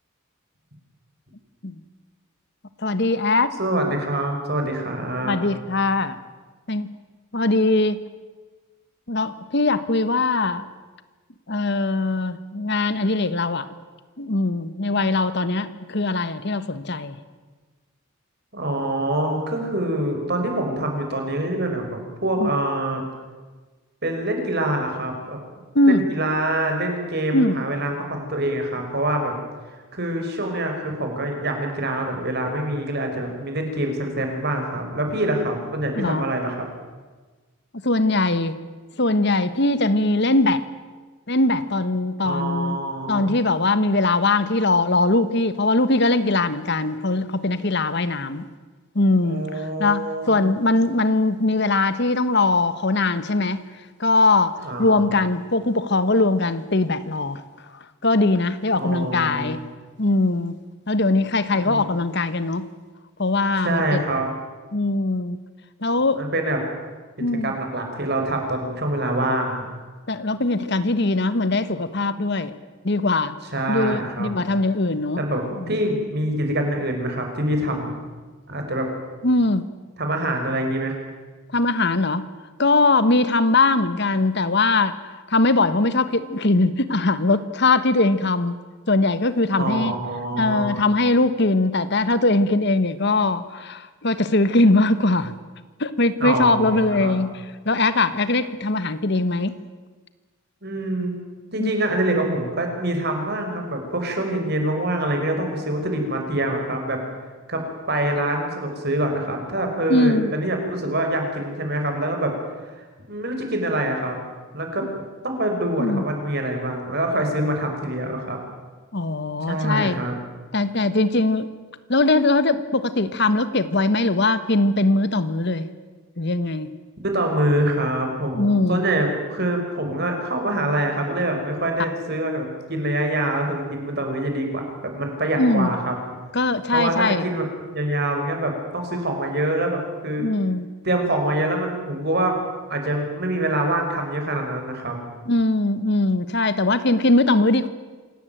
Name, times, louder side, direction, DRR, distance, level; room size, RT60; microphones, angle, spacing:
voice 1, 2.8-3.5 5.2-6.2 6.7-6.9 7.3-8.0 9.1-10.6 11.5-13.7 14.2-17.1 22.4-22.5 25.7-26.1 27.3-27.6 35.9-36.2 37.8-38.6 39.0-40.6 41.3-42.8 43.1-48.5 48.9-53.6 54.0-57.4 58.0-59.6 60.0-60.6 60.9-62.7 63.2-64.0 64.7-65.4 65.8-66.2 67.2-67.5 70.1-72.5 72.8-73.4 73.7-75.2 75.6-75.8 79.2-79.7 81.5-82.3 82.6-88.6 88.9-89.9 90.3-95.3 95.8-97.3 97.6-99.6 101.6-101.7 109.9-110.3 115.8-116.0 118.9-120.0 120.5-121.5 121.9-125.7 126.2-126.7 128.3-128.9 135.4-135.7 136.3-137.2 140.2-140.7 145.3-147.7, left 2 dB, 55° left, 13 dB, 1.3 m, -21 dB
voice 2, 3.6-5.4 18.5-23.0 24.0-25.4 25.9-29.3 29.7-36.6 42.2-43.3 49.2-50.5 54.6-55.0 58.8-59.6 61.6-61.9 63.6-64.2 66.2-66.6 67.4-69.7 73.5-74.3 75.2-77.9 78.5-78.9 80.0-81.0 89.6-90.8 96.2-97.1 100.6-101.1 101.5-107.0 107.5-112.3 113.1-114.2 114.5-114.8 115.2-118.4 119.4-120.1 127.0-136.0 136.7-140.3 140.8-142.4 142.7-145.0, right 1 dB, 50° right, 3 dB, 5.5 m, -25 dB
27.0 x 18.0 x 9.3 m, 1.3 s
head